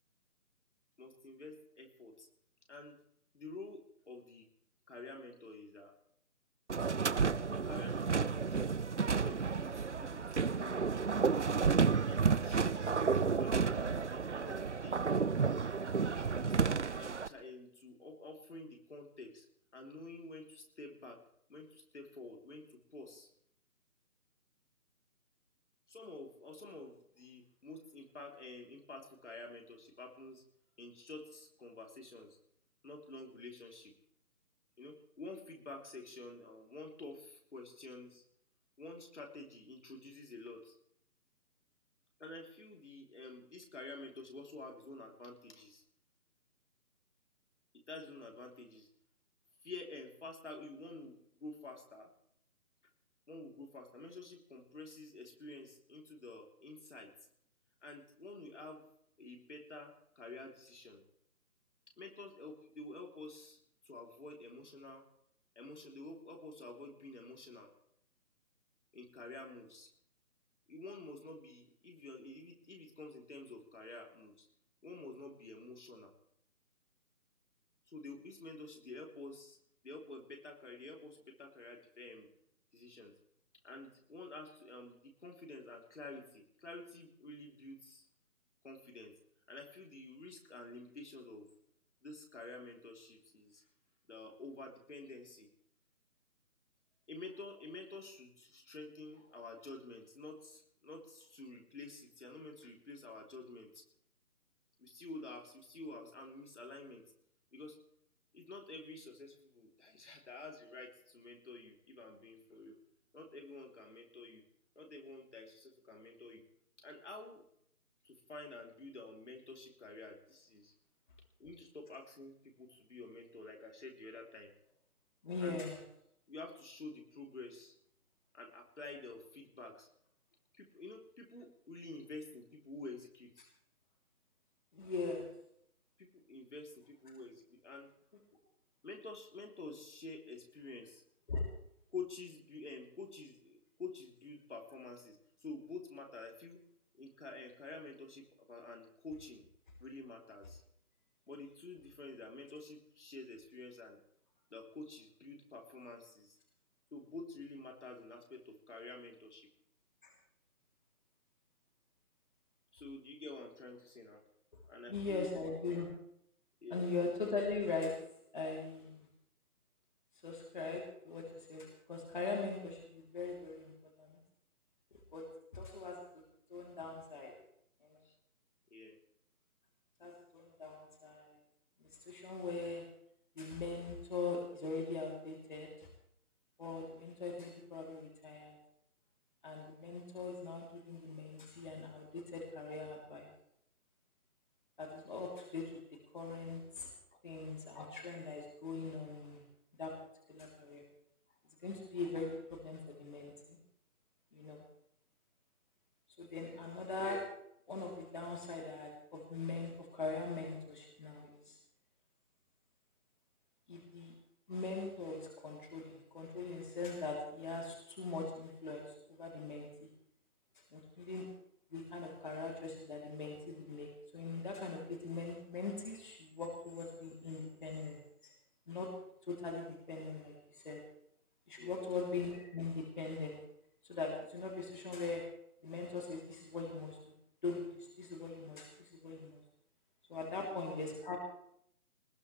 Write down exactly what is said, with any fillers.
must invest effort. And the role of the career mentor is that career mentor to offering the context and knowing when to step back, when to step forward, when to pause. Some of or some of the most impact um, impactful career mentorship happens in short conversations, not long relationship. You know, one feedback section, um, one tough questions, one strategy introduces a lot. And I feel the um, this career mentorship also have its own advantages. It has its own advantages. Fear and faster, we want to grow faster. One will grow faster. Mentorship compresses experience into the insights, and one will have a better career decision. Mentors help, they will help us to avoid emotional emotion. They will help us to avoid being emotional in career moves. One must not be if you if it, if it comes in terms of career moves, one must not be emotional. So they, this mentorship they help us they help us better career they help us better career um, decisions. And one has to um, the confidence and clarity. Clarity really builds confidence. And I feel the risk and limitations of this career mentorships is the over dependency. A mentor, a mentor should strengthen our judgment, not not to replace it. They are not meant to replace our judgment. We still have, we still have and misalignment, because it's not every successful people that, is, that has the right to mentor you. If I'm being for you, not everyone can mentor you. Not everyone that is successful can mentor you. And how to find and build our mentorship career? This is you need to stop asking people to be your mentor, like I said the other time. Yeah. And you have to show the progress and apply the feedbacks. People, you know, people really invest in people who execute. Yeah. People invest in people who execute, and mentors mentors share experience. Coaches build um, coaches coaches build performances. So both matter. I feel in career, career mentorship and coaching really matters. But the two differences are mentorship shares experience and the coaches build performances. So both really matters in aspect of career mentorship. So do you get what I'm trying to say now? And I Yes, feel I do. yeah, And you're totally right. I subscribe to what you said because career mentorship is very, very important. But it also has its own downside. And it yeah, has its own downside. The situation where the mentor is already outdated or the mentor is maybe probably retired and the mentor is now giving the mentee an outdated career advice that is not up to date with the current things and trend that is going on in that particular career. It's going to be a very big problem for the mentee, you know. So then another one of the downside that of men of career mentorship now is if the mentor is controlling, controlling in the sense that he has too much influence over the mentee, including the kind of career choices that the mentee would make. So in that kind of case, the men- mentees should work towards being independent, not totally dependent, like you said. You should work towards being independent so that it's not a situation where the mentor says, this is what you must do, don't do this, this is what you must do, this is what you must do. So at that point, there's cap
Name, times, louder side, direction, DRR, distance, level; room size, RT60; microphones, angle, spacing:
voice 1, 1.0-2.3 2.7-3.0 3.3-4.5 4.9-5.9 7.5-9.7 10.0-11.0 11.9-13.1 13.4-15.0 16.4-19.5 19.7-21.2 21.5-23.3 25.9-30.4 30.8-32.4 32.8-33.9 34.8-38.2 38.8-40.8 42.2-45.8 47.9-48.9 49.6-52.1 53.3-57.1 57.8-58.8 59.2-61.0 62.0-63.6 63.8-65.1 65.6-67.7 68.9-69.9 70.7-74.5 74.8-76.1 77.9-79.6 79.8-82.3 82.7-83.1 83.6-88.1 88.6-89.1 89.5-91.5 92.0-93.6 94.1-95.5 97.1-103.8 104.8-107.0 107.5-107.8 108.3-112.8 113.1-114.4 114.8-116.4 116.8-117.4 118.0-120.7 121.4-124.5 125.4-125.7 126.3-127.7 128.3-129.9 130.5-133.5 136.0-137.9 138.8-141.0 141.9-146.6 147.0-149.4 149.8-150.6 151.3-154.0 154.5-156.4 156.9-159.5 162.7-164.2 164.7-165.3 166.6-166.9 178.0-178.2 178.7-179.0 206.4-206.6 231.6-231.9 240.3-240.5, left 3 dB, 50° left, 1 dB, 3.5 m, -50 dB
sound 1, 6.7-17.3, right 5 dB, 50° right, 0.6 m, -31 dB
voice 2, 125.2-125.8 134.7-135.3 141.3-141.4 160.0-160.1 164.9-165.9 166.7-167.9 168.3-169.0 170.2-173.7 174.0-174.2 175.1-175.2 175.5-176.0 176.5-177.3 177.8-178.0 180.0-181.3 181.8-182.8 183.4-185.9 186.6-188.5 189.4-193.3 194.8-195.7 196.1-196.9 197.2-199.4 199.8-199.9 200.3-200.8 201.6-203.6 204.3-204.6 206.2-207.2 207.7-211.6 213.7-214.1 214.5-219.9 220.7-221.2 221.7-223.9 224.1-228.3 228.7-228.9 229.3-230.8 231.5-233.4 233.9-235.2 235.6-237.1 237.4-239.4 240.1-241.2, left 4 dB, 35° left, -1 dB, 3.2 m, -41 dB
20.5 x 19.0 x 3.3 m, 0.70 s
figure-of-eight pair, 170°, 44 cm